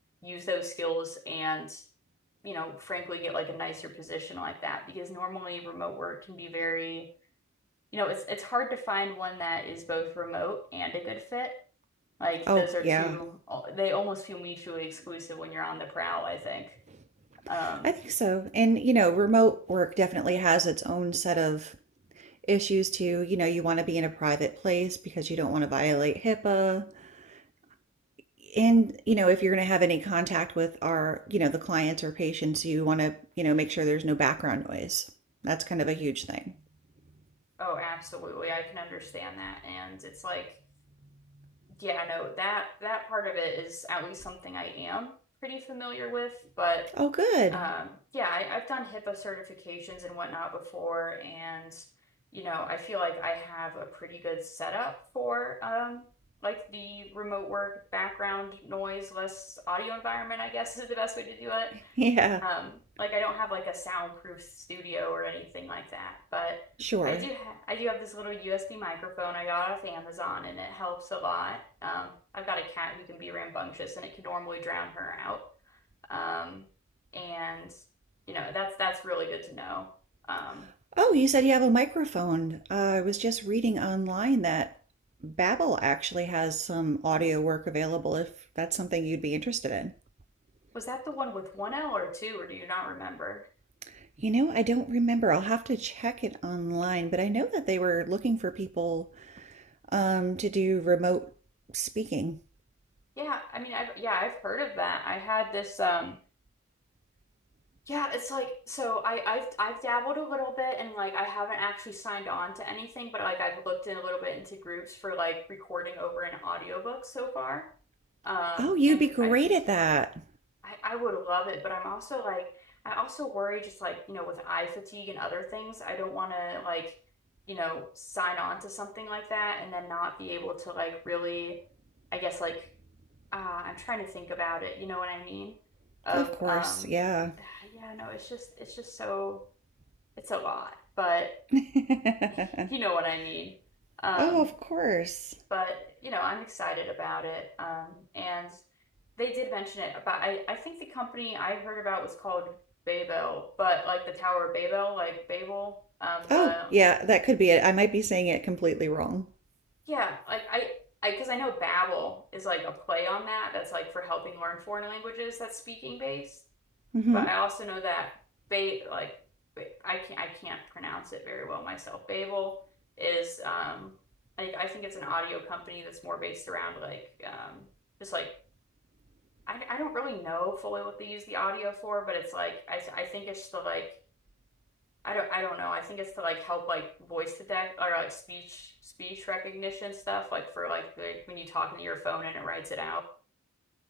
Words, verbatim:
use those skills and, you know, frankly, get like a nicer position like that, because normally remote work can be very, you know, it's it's hard to find one that is both remote and a good fit. Like Oh, those are yeah. two, they almost feel mutually exclusive when you're on the prowl, I think. I Um, think so. And, you know, remote work definitely has its own set of issues too. You know, you want to be in a private place because you don't want to violate HIPAA. And, you know, if you're going to have any contact with our, you know, the clients or patients, you want to, you know, make sure there's no background noise. That's kind of a huge thing. oh, absolutely. I can understand that. And it's like, yeah, no, that that part of it is at least something I am pretty familiar with. But Oh, good. um, yeah, I, I've done HIPAA certifications and whatnot before, and you know, I feel like I have a pretty good setup for um, like the remote work background noise, less audio environment, I guess is the best way to do it. Yeah, Um, like I don't have like a soundproof studio or anything like that, but I sure. do ha I do have this little U S B microphone I got off Amazon, and it helps a lot. Um, I've got a cat who can be rambunctious, and it can normally drown her out. Um, and you know, that's that's really good to know. Um, Oh, you said you have a microphone. Uh, I was just reading online that Babbel actually has some audio work available if that's something you'd be interested in. was that the one with one L or two, or do you not remember? You know, I don't remember. I'll have to check it online, but I know that they were looking for people um, to do remote speaking. Yeah, I mean, I've yeah, I've heard of that. I had this um yeah, it's like so I I've I've dabbled a little bit, and like I haven't actually signed on to anything, but like I've looked in a little bit into groups for like recording over an audiobook so far. Um Oh, you'd be and I great at that. I, I would love it, but I'm also like, I also worry just like, you know, with eye fatigue and other things, I don't want to like, you know, sign on to something like that and then not be able to like really, I guess like, uh, I'm trying to think about it, you know what I mean? Of Of, course, um, yeah. yeah, no, it's just, it's just so, it's a lot, but you know what I mean? Oh, Um, of course. but you know, I'm excited about it. Um, and they did mention it about, I, I think the company I heard about was called Babel, but like the Tower of Babel, like Babel, um, Oh, the, yeah, that could be it. I might be saying it completely wrong. yeah, like I, I, because I know Babel is like a play on that, that's like for helping learn foreign languages, that's speaking based, but I Hmm. also know that Ba, like, I can't, I can't pronounce it very well myself. Babel is, um, I, I think it's an audio company that's more based around like, um, just like I, I don't really know fully what they use the audio for, but it's like I, I think it's to like I don't I don't know. I think it's to like help like voice to deck or like speech speech recognition stuff, like for like, like when you talk into your phone and it writes it out.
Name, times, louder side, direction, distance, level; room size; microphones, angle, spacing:
voice 1, 0.2-1.8 2.4-7.1 7.9-11.5 12.2-16.7 17.5-17.9 37.6-40.5 41.8-45.2 45.4-46.9 47.5-51.8 52.3-56.1 56.4-61.9 62.4-62.7 63.0-66.6 67.0-75.4 76.1-76.7 77.1-77.8 78.3-79.9 80.3-80.7 90.7-93.4 103.2-106.2 107.9-117.6 118.2-119.5 120.6-122.5 122.8-126.9 127.5-131.6 132.1-132.7 133.3-135.6 136.1-137.0 137.4-139.4 140.3-141.3 142.7-143.5 144.0-144.5 145.5-148.6 149.2-152.6 152.9-156.7 159.9-160.7 161.0-166.4 167.1-168.1 168.5-169.1 169.6-172.5 173.0-173.9 174.4-177.7 178.0-178.3 179.5-183.9 185.0-193.0, left 1 dB, 15° left, 4.0 m, -34 dB
voice 2, 12.5-13.2 17.5-21.7 22.2-27.4 28.5-35.1 35.4-36.4 47.0-47.7 62.0-62.4 66.8-67.2 81.0-84.7 85.2-89.9 93.9-99.6 99.9-101.3 101.7-102.4 118.6-120.2 136.1-137.4 141.5-142.7 144.1-145.3 156.3-159.3 166.9-167.3, right 3 dB, 35° right, 0.7 m, -26 dB
16.5 x 12.5 x 5.1 m
head